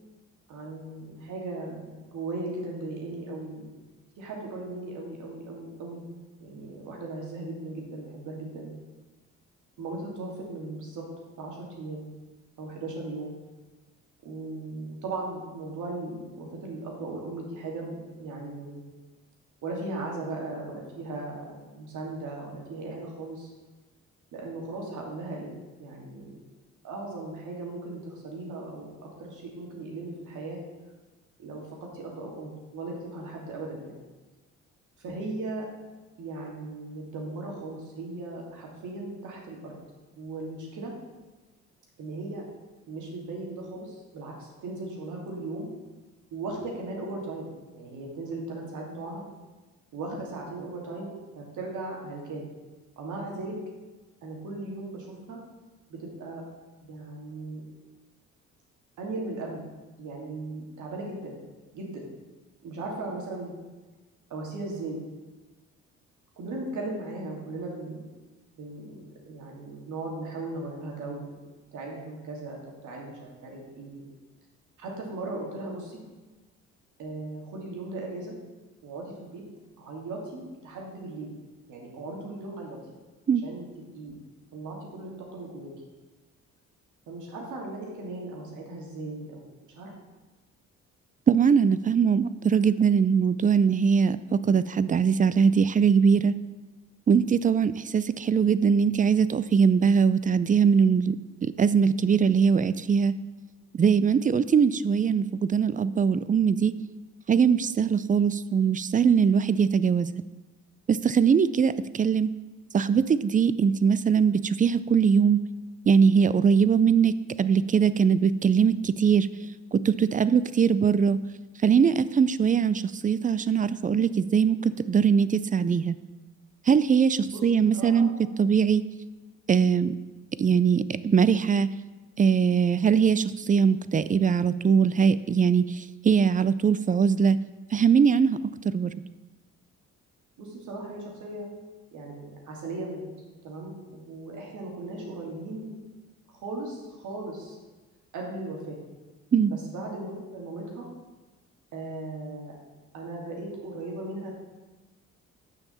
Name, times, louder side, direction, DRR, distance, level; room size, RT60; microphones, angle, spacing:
voice 1, 0.5-3.7 4.2-6.0 6.4-8.7 9.8-11.0 11.4-12.1 12.6-13.3 14.2-18.8 19.6-23.5 24.3-25.5 25.8-26.4 26.8-30.6 31.4-31.7 31.9-34.0 35.0-35.6 36.2-39.8 40.2-40.9 42.0-42.4 42.9-45.7 46.3-49.2 49.9-52.5 53.0-53.5 54.2-55.4 55.9-56.4 56.9-57.6 59.0-59.6 60.0-61.3 61.7-62.1 62.6-63.5 64.3-65.0 66.4-68.1 68.6-71.4 71.7-72.6 72.8-74.0 74.8-76.0 77.0-78.3 78.8-79.4 79.8-81.3 81.7-82.8 83.4-83.7 83.9-84.1 84.5-85.7 87.1-89.5 89.8-89.9 127.3-127.4 127.7-128.1 140.4-141.5 141.9-143.0 143.4-145.7 146.4-147.6 148.1-148.8 149.7-150.9 151.7-152.5 152.9-154.3, right 2 dB, 80° right, -1 dB, 2.6 m, -37 dB
voice 2, 91.3-96.3 97.1-101.2 101.4-103.1 103.7-106.7 107.3-110.1 110.9-112.3 112.7-115.4 115.9-119.3 119.7-121.2 121.6-125.9 126.7-128.8 129.5-130.0 130.4-131.7 132.2-137.4 137.7-138.4 138.6-138.9 149.3-149.5, right 6 dB, 25° right, 15 dB, 0.4 m, -21 dB
7.0 x 5.7 x 7.1 m, 1.2 s
cardioid pair, 90°, 30 cm